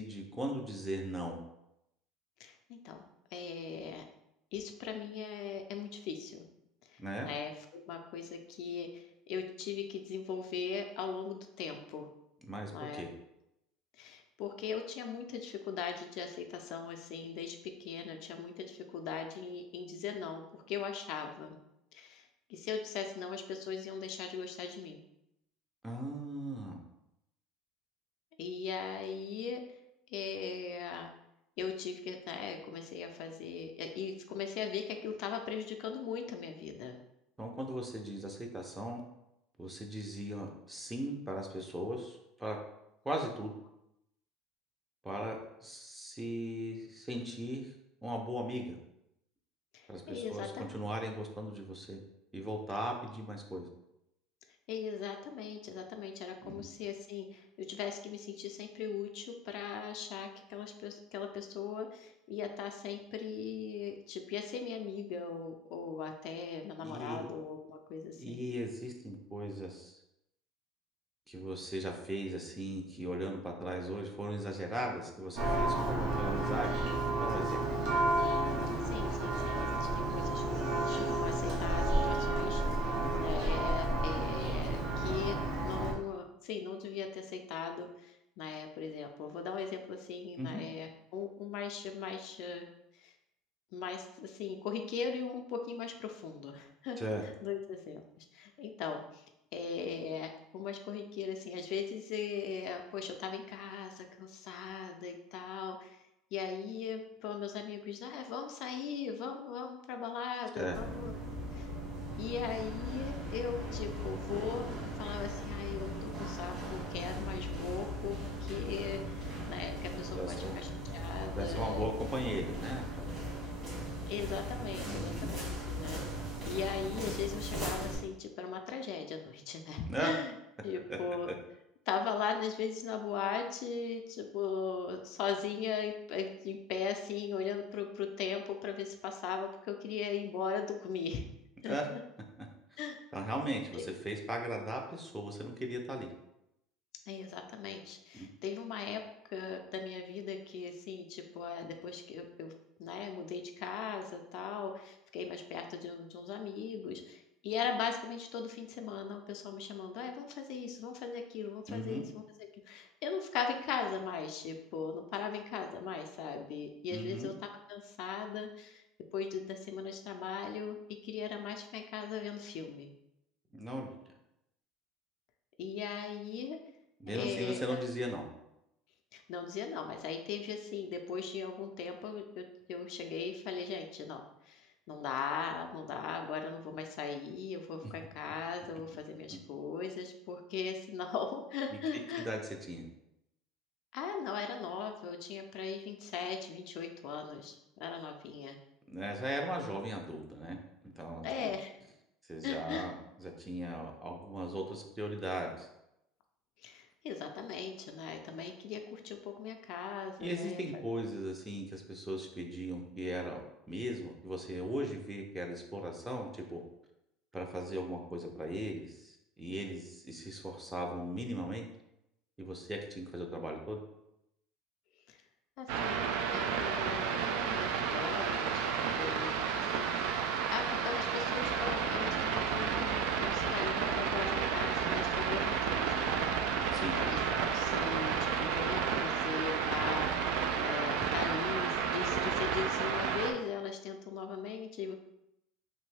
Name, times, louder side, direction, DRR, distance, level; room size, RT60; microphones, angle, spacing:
voice 1, 0.0-1.4 7.0-7.3 12.4-13.1 25.8-26.8 37.4-39.0 39.6-42.6 43.0-43.5 45.0-47.7 48.0-48.8 49.9-52.0 52.3-53.7 56.4-56.7 66.8-67.3 68.2-70.0 71.3-76.8 77.2-77.6 90.4-90.6 97.0-97.2 110.6-110.8 120.1-120.6 121.3-123.1 124.8-125.3 129.9-130.1 130.9-131.0 131.3-131.4 141.7-141.9 142.4-142.5 143.1-146.1 148.1-148.3 161.7-162.1 166.9-167.3 173.5-173.9 177.0-178.3 187.8-187.9 191.7-191.8 192.2-192.4 192.7-192.8 198.9-201.5 202.3-205.7 210.2-213.4 213.7-216.6 217.3-221.7 222.4-223.8 236.5-237.0, equal, 10° right, 1 dB, 0.5 m, -38 dB
voice 2, 2.4-3.1 3.3-4.0 4.5-6.4 6.9-12.1 12.7-13.0 14.0-21.6 21.9-25.0 28.4-29.6 30.1-31.1 31.6-37.0 49.7-50.6 54.7-68.4 78.8-85.4 85.6-92.7 93.0-93.1 93.7-97.0 97.4-99.2 99.5-106.0 106.3-111.1 111.5-111.7 112.2-121.9 123.4-123.5 124.0-125.5 125.8-130.3 130.6-131.3 131.9-141.2 141.6-142.0 142.8-143.0 143.7-143.8 147.1-152.5 152.8-162.2 162.7-168.8 169.1-172.9 175.6-176.6 177.1-177.8 179.1-192.3 193.9-198.6 201.2-201.7 202.4-202.9 206.6-211.1 225.1-225.2 225.6-230.2 230.5-236.6 236.9-240.1 240.5-244.9, left 6 dB, 65° left, 5 dB, 0.4 m, -39 dB
Church bell, 75.4-85.9, right 2 dB, 60° right, 0.9 m, -31 dB
sound 1, 110.7-128.0, equal, 30° right, 1.3 m, -39 dB
sound 2, 225.7-243.3, right 7 dB, 80° right, 0.3 m, -32 dB
3.0 x 2.6 x 3.3 m, 0.83 s
cardioid pair, 140°, 0 cm